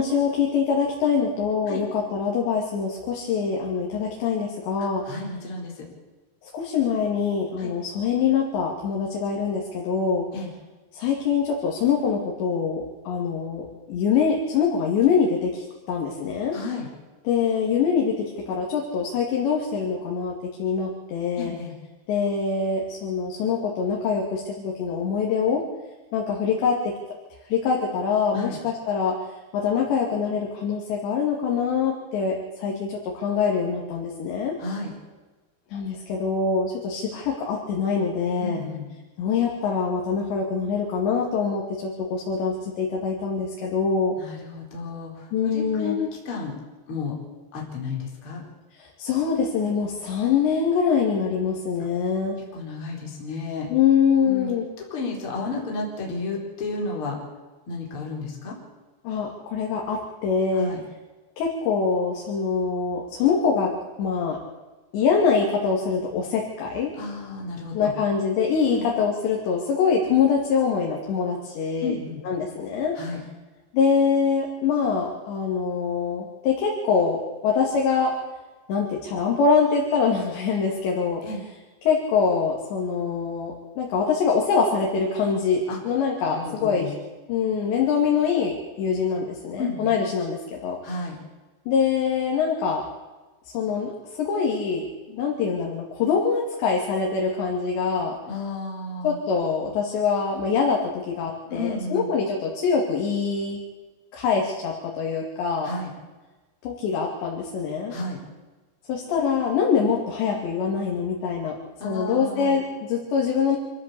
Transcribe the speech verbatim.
話を聞いていただきたいのと、よはい。かったらアドバイスも少しあのいただきたいんですが、はい、もちろんです。少し前にあはい。の疎遠になった友達がいるんですけど、ええ。最近ちょっとその子のことをあの夢その子が夢に出てきたんですね。はい。で、夢に出てきてからちょっと最近どうしてるのかなって気になっええて、ええ。で、そのその子と仲良くしてた時の思い出をなんか振り返ってきた振り返ってたら、もはい。しかしたらまた仲良くなれる可能性があるのかなって最近ちょっと考えるようになったんですね。はい。なんですけど、ちょっとしばらく会ってないので、うんうん。どうやったらまた仲良くなれるかなと思ってちょっとご相談させていただいたんですけど。なるほど。うどれくらいーん。の期間、もう会ってないんですか？そうですね、もうさんねんぐらいになりますね。結構長いですね。うーうん、ん。特にそう、会わなくなった理由っていうのは何かあるんですか？あ、これがあって、はい。結構そのその子がまあ、嫌な言い方をするとお節介ああ、なるほど。な感じで、いい言い方をするとすごい友達思いな友うんうん。達なんですね。はい。で、まあ、あの、で、結構私がなんてチャランポランって言ったらなんか変ですけど、ええ。結構その、なんか私がお世話されてる感じあ、のなんなるかすごい、ほど。うん、面倒見のいい友人なんですね。同うんうん。い年なんですけど。はい。で、なんか、その、すごい、なんて言うんだろうな、子供扱いされてる感じが、ちょっああ。と私は、ま、嫌だった時があっうんうて、その子ん。にちょっと強く言い返しちゃったというか、はい。時があったんですね。はい。そしたら、「なんでもっと早く言わないの」みたいな、その、どうせああ。ずっと自分の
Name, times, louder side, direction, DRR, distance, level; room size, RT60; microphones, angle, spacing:
voice 1, 0.0-5.0 6.4-10.3 10.9-16.6 17.3-21.5 22.1-25.6 26.1-27.0 27.5-29.1 29.5-34.5 35.7-38.6 39.2-44.2 45.3-46.0 48.8-52.4 53.7-54.7 59.0-60.7 61.4-63.7 64.0-64.4 64.9-66.9 67.7-72.0 72.2-72.9 73.7-78.1 78.7-81.2 81.8-86.9 87.3-90.8 91.7-92.8 93.5-98.2 99.0-103.6 104.1-105.7 106.6-107.9 108.9-111.6 111.8-113.6, left 6 dB, 85° left, -1 dB, 4.7 m, -24 dB
voice 2, 5.0-5.8 7.6-7.7 10.3-10.5 16.5-16.9 21.4-21.7 28.3-28.6 34.6-34.9 38.4-38.9 44.2-46.5 46.9-47.1 47.5-48.4 52.5-53.7 54.2-54.5 54.9-57.2 57.7-58.6 60.5-60.8 67.0-67.9 68.7-68.8 71.8-72.2 72.9-73.2 81.2-81.4 85.7-85.8 86.3-86.9 89.6-89.9 90.8-91.2 98.2-99.2 101.5-102.1 105.6-105.9 107.9-108.2 111.8-112.6, left 3 dB, 30° left, -1 dB, 4.7 m, -32 dB
26.0 x 14.5 x 8.5 m, 1.2 s
omnidirectional pair, 4.9 m